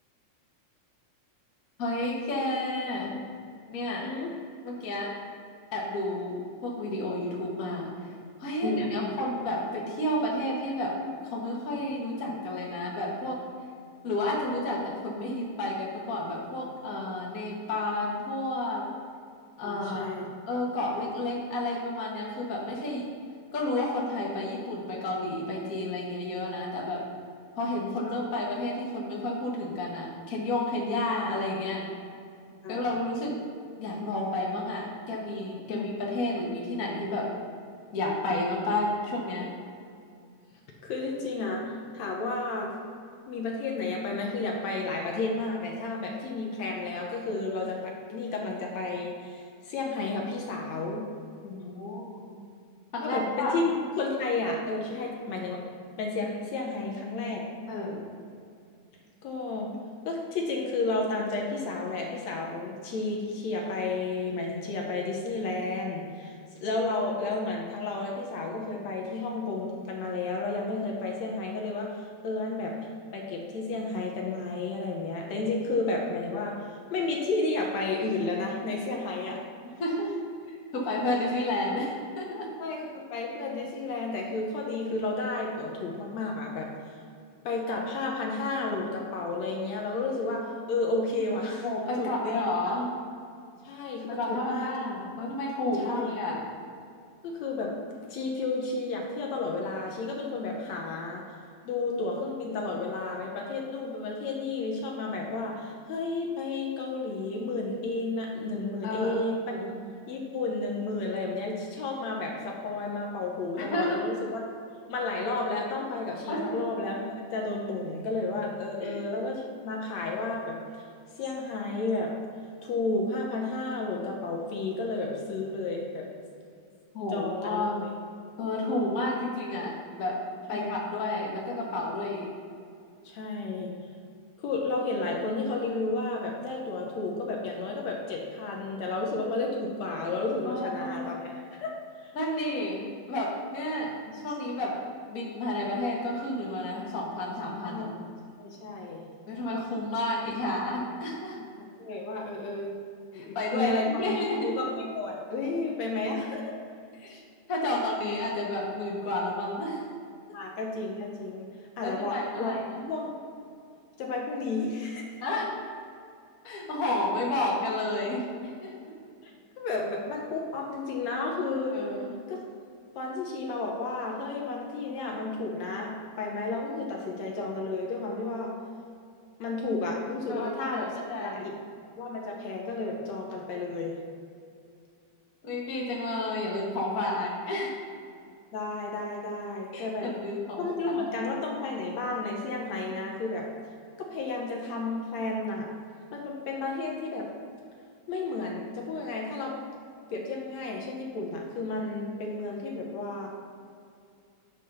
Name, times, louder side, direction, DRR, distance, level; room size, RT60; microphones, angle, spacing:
voice 1, 1.8-3.1 3.7-4.1 4.6-5.1 5.7-7.9 8.4-10.9 11.3-13.4 14.0-18.8 19.6-23.0 23.5-27.0 27.6-31.8 32.7-33.3 33.8-37.3 37.9-39.5 51.4-52.4 52.9-53.5 57.7-58.0 79.8-80.2 80.7-82.5 91.6-92.9 94.2-96.4 108.8-109.2 109.5-109.8 113.6-113.9 116.3-116.6 118.8-119.0 126.9-127.8 128.4-130.2 130.5-132.3 140.4-141.1 142.1-143.9 144.2-144.8 145.1-147.9 149.3-151.4 153.1-154.5 157.0-157.1 157.5-159.8 161.8-162.8 165.2-165.5 166.4-168.7 171.7-172.2 180.3-181.5 185.4-187.8 189.7-190.7, left 2 dB, 40° left, -3 dB, 1.4 m, -31 dB
voice 2, 4.0-4.3 8.6-9.1 19.6-20.3 26.8-26.9 32.6-32.9 35.7-36.0 40.8-42.7 43.3-51.1 53.0-55.6 56.0-57.4 59.2-59.7 60.1-79.4 82.6-87.0 87.4-91.7 92.0-92.3 92.7-92.8 93.6-94.7 95.8-96.1 97.2-97.7 98.1-101.2 101.7-109.7 110.1-114.4 114.9-120.6 121.2-122.1 122.6-126.1 127.1-127.7 130.5-130.7 133.0-133.7 134.4-142.1 144.1-144.2 147.7-147.9 148.4-149.1 151.6-152.8 153.1-154.1 154.3-156.6 157.1-157.2 160.3-161.5 161.8-162.5 162.9-163.1 164.0-165.2 169.2-169.3 169.6-171.9 172.3-172.4 173.0-178.5 179.4-181.5 182.0-184.0 188.5-190.1 190.6-193.5 194.0-195.7 196.1-197.3 198.1-199.6 200.1-203.3, left 3 dB, 70° left, 0 dB, 2.1 m, -32 dB
9.4 x 5.0 x 5.6 m, 2.4 s
omnidirectional pair, 3.4 m